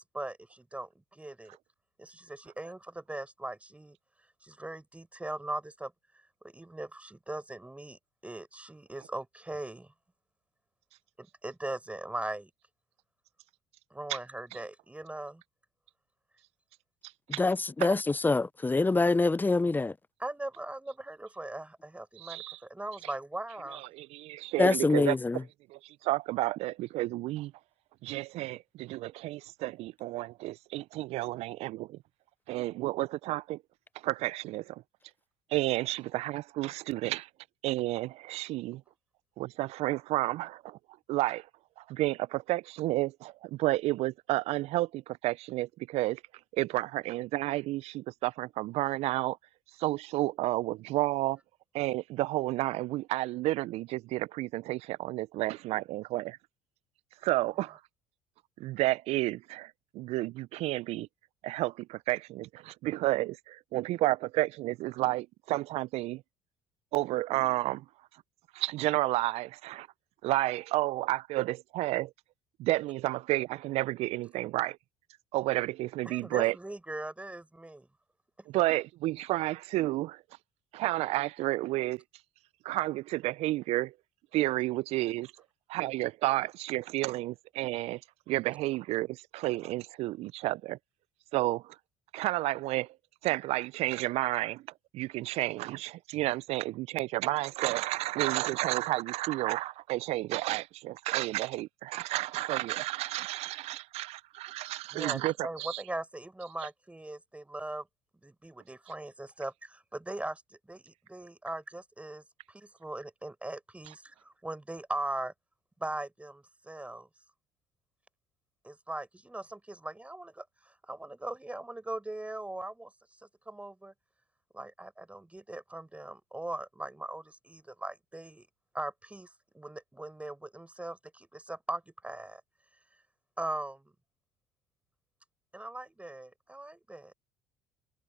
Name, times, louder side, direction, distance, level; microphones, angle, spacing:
voice 1, 0.0-1.6 2.0-4.0 4.4-5.9 6.4-9.9 11.2-12.5 13.9-15.4 20.2-23.8 76.1-77.9 78.4-78.5 104.9-107.9 108.2-115.3 115.8-117.1 118.6-122.9 123.2-123.9 124.5-128.5 128.7-129.3 129.5-132.4 133.4-133.9 135.5-137.1, right 2 dB, 10° right, 7.5 m, -40 dB
voice 2, 17.4-19.9 24.6-25.4, left 3 dB, 15° left, 0.8 m, -25 dB
voice 3, 22.2-22.6 23.7-25.4 25.7-27.5 28.0-32.0 32.5-33.6 34.0-34.8 35.5-37.3 37.6-38.8 39.4-40.8 41.1-41.5 41.8-46.2 46.5-49.4 49.8-51.4 51.7-56.4 57.2-57.8 58.6-61.1 61.4-66.2 66.9-67.8 68.5-69.9 70.2-72.1 72.6-74.8 75.3-76.6 78.5-80.2 80.7-82.0 82.6-83.9 84.3-85.3 85.7-88.0 88.3-90.8 91.3-91.8 92.1-92.9 93.2-94.6 94.9-105.8, right 18 dB, 60° right, 0.8 m, -31 dB
hypercardioid pair, 60°, 12 cm